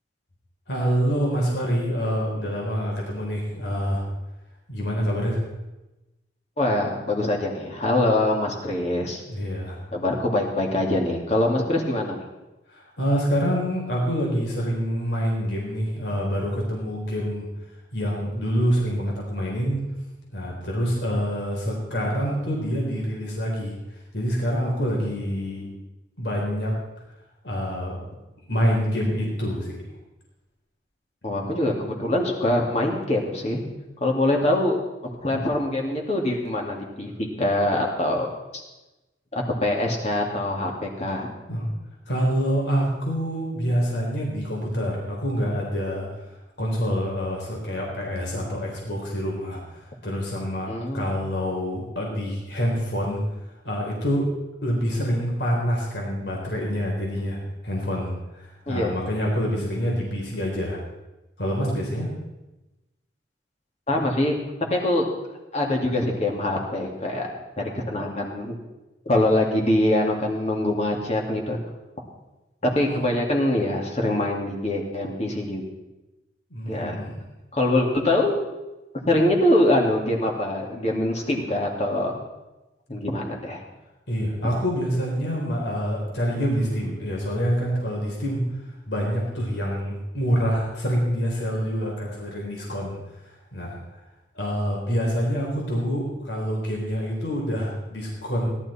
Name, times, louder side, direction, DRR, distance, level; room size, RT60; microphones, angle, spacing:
voice 1, 0.7-4.1 4.7-5.4 9.3-9.8 12.7-17.5 17.9-19.8 20.3-23.8 24.1-25.7 26.2-26.8 27.4-28.0 28.5-29.8 41.5-41.7 42.1-53.2 53.6-54.3 54.6-60.8 61.4-62.1 72.9-73.0 76.5-77.1 84.1-88.5 88.9-93.0 93.5-93.8 94.3-98.5, equal, 65° left, -2 dB, 3.7 m, -26 dB
voice 2, 6.6-9.2 9.9-12.2 31.2-33.6 34.0-38.3 39.3-41.3 50.7-51.1 58.7-59.0 63.9-64.3 64.7-65.0 65.5-67.3 67.6-68.6 69.1-71.6 72.6-75.7 76.7-77.1 77.5-78.3 79.0-82.2 82.9-83.6 84.4-84.5, left 1 dB, 35° left, 0 dB, 2.5 m, -24 dB
17.5 x 12.0 x 4.3 m, 1.0 s
head